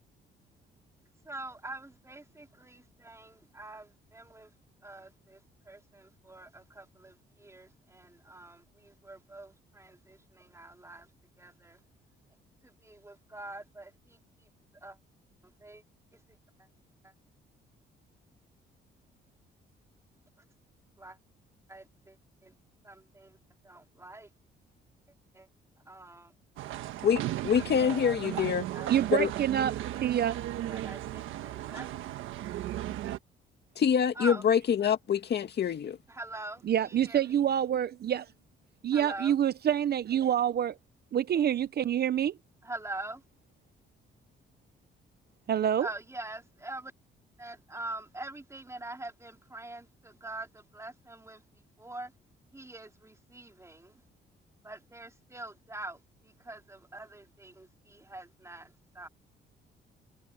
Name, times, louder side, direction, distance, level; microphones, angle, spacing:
voice 1, 1.2-4.5 4.8-5.4 5.7-11.1 11.4-11.8 12.6-14.2 14.8-15.0 15.6-15.8 17.0-17.1 21.0-21.2 21.7-21.9 22.9-23.4 23.6-24.3 25.3-25.5 25.9-26.3 27.5-28.9 29.6-30.4 30.7-32.1 34.2-34.5 36.1-37.4 38.9-39.3 42.6-43.2 45.8-46.9 47.4-51.4 51.8-52.1 52.5-53.9 54.6-58.7 58.9-59.1, right 2 dB, 15° right, 4.4 m, -44 dB
sound 1, 26.6-33.2, right 13 dB, 90° right, 1.4 m, -36 dB
voice 2, 27.0-28.7 29.2-29.3 33.8-36.0, left 7 dB, 55° left, 2.4 m, -26 dB
voice 3, 28.9-29.7 30.0-30.4 36.7-38.3 38.8-40.8 41.1-42.4 45.5-45.9, right 10 dB, 55° right, 0.7 m, -27 dB
cardioid pair, 90°, 20 cm